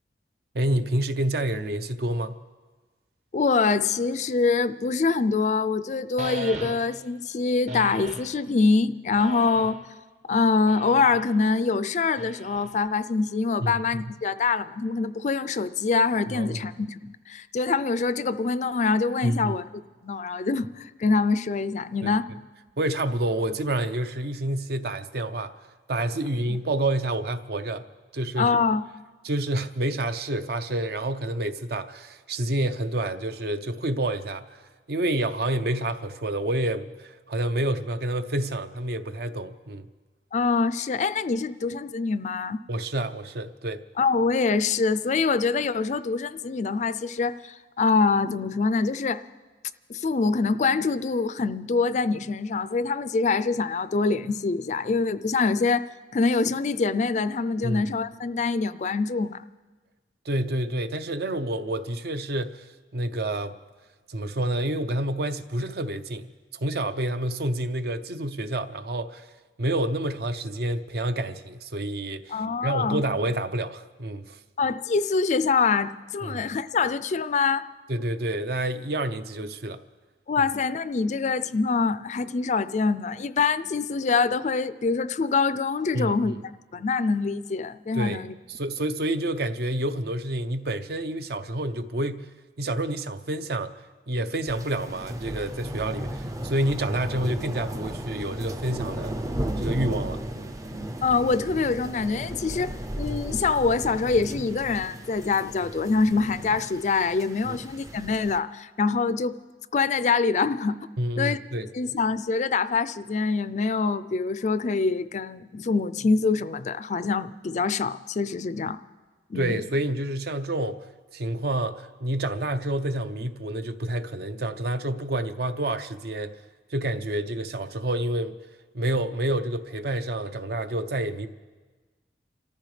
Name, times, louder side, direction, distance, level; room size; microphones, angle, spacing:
voice 1, 0.5-2.4 13.6-13.7 14.1-14.2 16.3-16.7 19.2-19.6 22.0-22.2 22.8-25.6 25.9-27.9 28.1-28.5 29.2-34.6 34.9-39.9 42.7-43.8 57.6-57.8 60.2-62.7 62.9-63.6 64.1-69.3 69.6-74.4 76.2-76.4 77.9-79.8 80.4-80.5 85.9-86.4 87.9-92.3 92.6-99.1 99.6-100.6 107.4-107.6 111.0-111.7 119.3-120.8 121.1-126.4 126.7-128.4 128.7-131.3, right 1 dB, 60° right, 0.7 m, -28 dB
voice 2, 3.3-9.8 10.3-19.6 20.0-22.3 28.4-28.8 40.3-42.6 44.0-49.2 49.9-59.4 72.3-73.0 74.6-77.7 80.3-86.3 86.7-88.3 101.0-109.4 109.7-110.8 111.2-111.4 111.7-118.8 119.3-119.6, left 4 dB, 40° left, 0.4 m, -25 dB
sound 1, 6.2-7.1 7.7-8.4 9.2-9.9 10.7-11.3 12.2-12.9, equal, 40° right, 1.0 m, -37 dB
sound 2, 94.5-108.4, right 1 dB, 20° right, 0.5 m, -35 dB
29.0 x 14.0 x 3.3 m
head